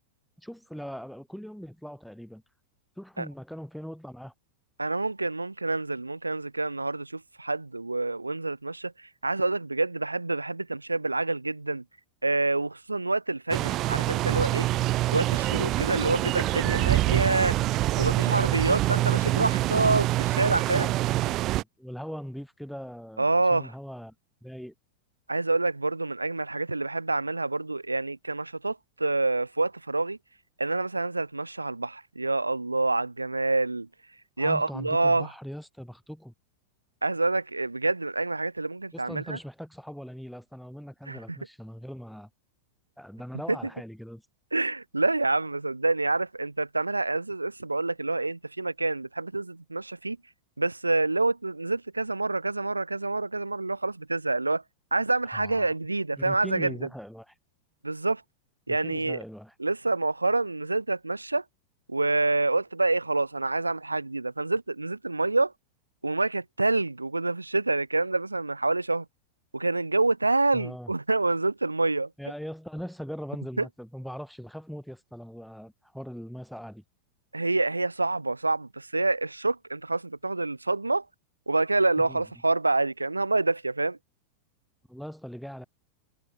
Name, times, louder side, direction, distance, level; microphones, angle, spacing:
voice 1, 0.4-2.4 3.0-4.3 20.6-20.9 21.3-24.1 24.4-24.7 34.4-36.3 38.9-42.3 43.0-44.2 55.3-55.7 56.2-57.3 58.7-59.5 70.5-70.9 72.2-76.8 82.0-82.2 84.9-85.7, equal, ahead, 6.2 m, -40 dB
voice 2, 4.8-11.8 12.2-14.7 15.1-17.6 18.0-20.9 23.2-23.7 25.3-30.2 30.6-33.9 34.4-35.3 37.0-39.4 41.1-41.2 43.5-43.6 44.5-50.2 50.6-54.6 54.9-56.7 57.8-58.2 58.7-59.2 59.6-61.4 61.9-65.5 66.0-69.0 69.5-72.1 73.6-73.7 77.3-81.0 81.5-84.0, right 2 dB, 80° right, 1.5 m, -27 dB
sound 1, 13.5-21.6, right 16 dB, 35° right, 1.2 m, -25 dB
figure-of-eight pair, 90°, 0 cm